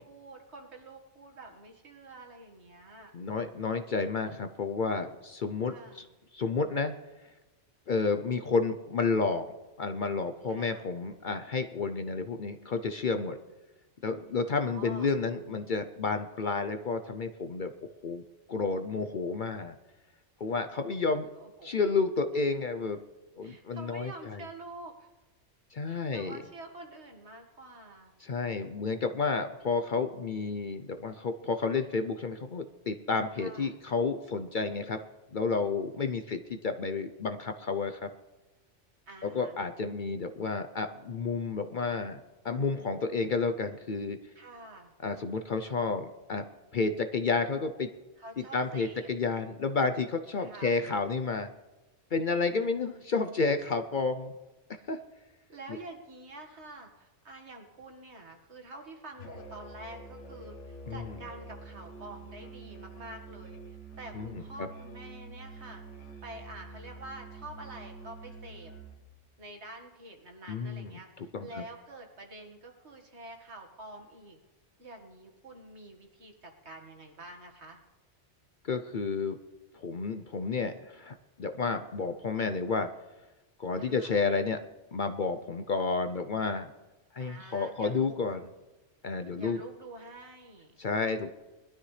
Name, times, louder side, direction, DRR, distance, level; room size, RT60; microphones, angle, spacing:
voice 1, 0.0-3.1 5.6-6.1 10.5-10.9 14.6-15.1 21.4-21.8 23.4-25.1 25.9-28.1 28.6-29.1 33.3-33.8 39.1-39.6 44.3-44.9 48.2-49.1 50.4-50.8 52.6-53.0 55.5-63.6 64.0-65.8 66.2-68.7 69.4-74.4 74.8-77.8 83.8-84.1 87.2-88.2 89.3-90.8, right 2 dB, 65° right, 2 dB, 2.1 m, -47 dB
voice 2, 3.1-6.0 6.3-6.9 7.9-9.5 9.8-13.4 14.0-17.7 18.0-18.2 18.5-19.8 20.4-21.3 21.6-23.0 23.4-24.4 25.7-26.4 28.2-35.0 35.3-38.1 39.2-44.2 45.0-46.4 46.7-47.9 48.4-51.5 52.1-54.3 54.9-55.0 60.9-61.2 64.2-64.4 70.5-70.9 71.2-71.6 78.6-79.4 79.7-82.9 83.6-84.6 84.9-86.7 87.1-88.4 89.0-89.6 90.8-91.4, left 4 dB, 50° left, 8 dB, 0.7 m, -31 dB
Musical instrument, 59.2-69.1, right 2 dB, 75° left, 1.5 m, -47 dB
20.5 x 12.5 x 3.3 m, 1.1 s
omnidirectional pair, 1.2 m